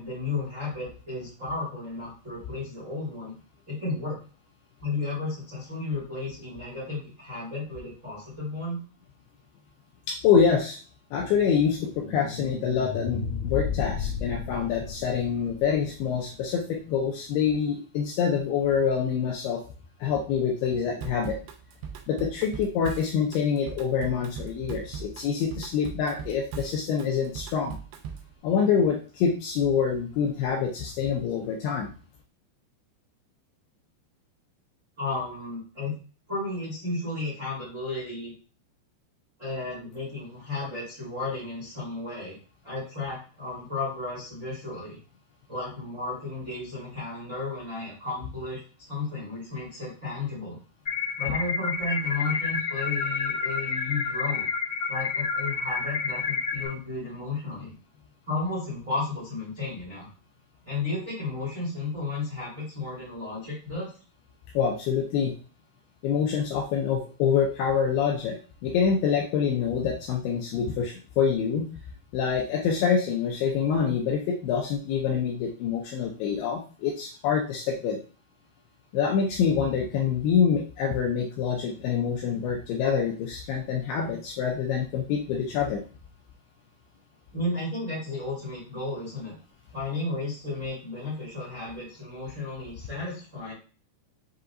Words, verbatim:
the new habit is powerful enough to replace the old one, it can work. Have you ever successfully replaced a negative habit with a positive one? Oh, yes. Actually, I used to procrastinate a lot on work tasks, and I found that setting very small, specific goals daily instead of overwhelming myself helped me replace that habit. But the tricky part is maintaining it over months or years. It's easy to slip back if the system isn't strong. I wonder what keeps your good habit sustainable over time. Um, and for me, it's usually accountability and making habits rewarding in some way. I track um, progress visually, like marking days on a calendar when I accomplish something, which makes it tangible. But I also think emotions play a huge role. Like if a habit doesn't feel good emotionally, it's almost impossible to maintain, you know. And do you think emotions influence habits more than logic does? Oh, absolutely. Emotions often o- overpower logic. You can intellectually know that something is good for, for you, like exercising or saving money, but if it doesn't give an immediate emotional payoff, it's hard to stick with. That makes me wonder, can we m- ever make logic and emotion work together to strengthen habits rather than compete with each other? I mean, I think that's the ultimate goal, isn't it? Finding ways to make beneficial habits emotionally satisfying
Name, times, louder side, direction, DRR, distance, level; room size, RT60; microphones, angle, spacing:
voice 1, 0.0-3.3 3.7-4.2 4.8-8.8 35.0-36.0 36.3-38.3 39.4-42.4 42.6-45.0 45.5-48.6 48.9-50.6 51.2-54.5 54.9-57.7 58.3-60.1 60.6-63.9 87.3-89.3 89.7-93.5, left 3 dB, 55° right, -7 dB, 0.8 m, -33 dB
voice 2, 10.1-10.8 11.1-19.6 20.0-21.4 22.1-27.8 28.4-31.9 64.5-65.3 66.0-71.7 72.1-78.0 78.9-85.8, left 7 dB, 80° left, 1 dB, 2.3 m, -26 dB
sound 1, 11.8-16.9, left 6 dB, 65° left, 1.8 m, -34 dB
Drum kit / Drum, 21.0-28.3, right 7 dB, 80° right, 2.4 m, -39 dB
sound 2, 50.9-56.7, left 5 dB, 50° left, 2.2 m, -29 dB
6.7 x 2.8 x 2.5 m, 0.38 s
omnidirectional pair, 5.1 m